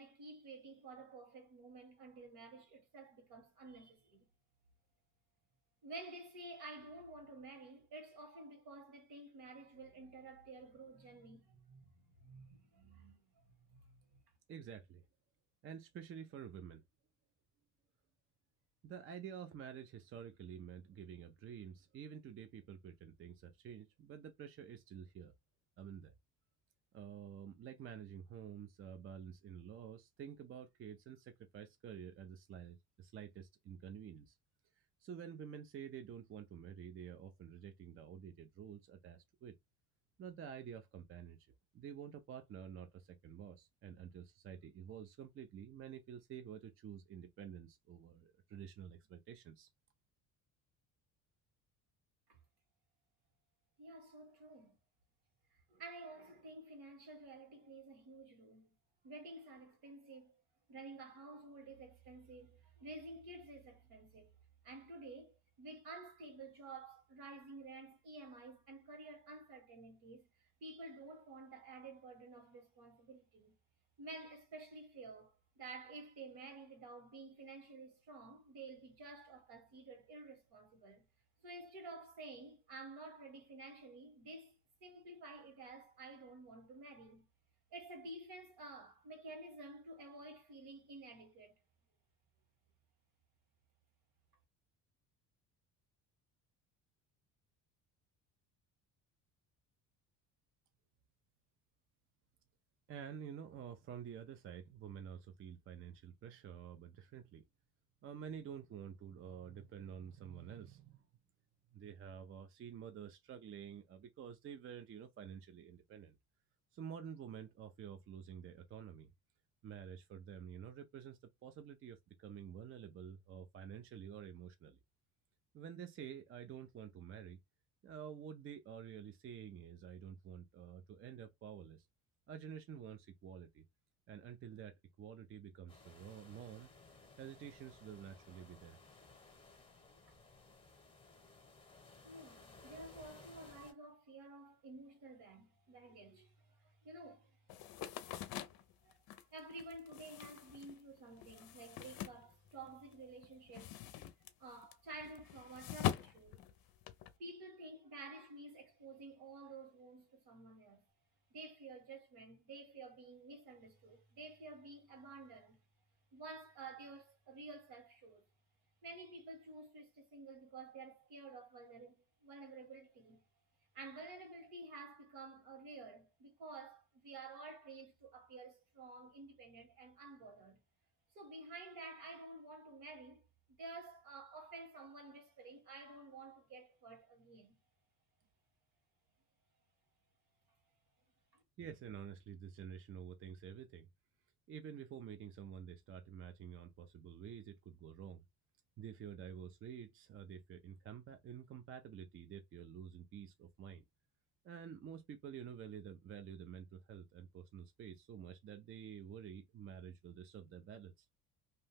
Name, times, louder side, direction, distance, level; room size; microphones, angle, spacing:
voice 1, 0.0-4.3 5.8-14.1 52.3-52.4 53.8-54.7 55.7-58.7 59.0-60.4 60.7-64.3 64.6-73.5 74.0-81.1 81.4-87.2 87.7-91.5 140.1-140.2 142.0-147.4 148.3-148.4 148.8-153.8 154.4-156.4 157.2-160.8 161.3-165.6 166.1-168.2 168.8-171.9 172.2-173.2 173.7-180.6 181.1-187.6 191.3-191.4, right 3 dB, 65° right, 1.7 m, -52 dB
voice 2, 14.5-15.1 15.6-16.8 18.8-25.3 25.8-26.1 26.9-34.4 35.0-39.5 40.2-41.4 41.7-49.7 102.9-107.4 108.0-111.1 111.7-116.2 116.7-119.1 119.6-124.8 125.5-127.4 127.8-131.9 132.3-133.6 134.1-136.7 137.2-138.8 191.6-193.9 194.5-198.2 198.8-203.8 204.4-211.1, right 8 dB, 35° right, 0.4 m, -50 dB
sound 1, 135.7-143.7, left 3 dB, 10° left, 0.9 m, -60 dB
sound 2, 147.5-152.9 153.2-157.1, left 12 dB, 60° left, 0.5 m, -44 dB
2.8 x 2.1 x 3.3 m
cardioid pair, 105°, 42 cm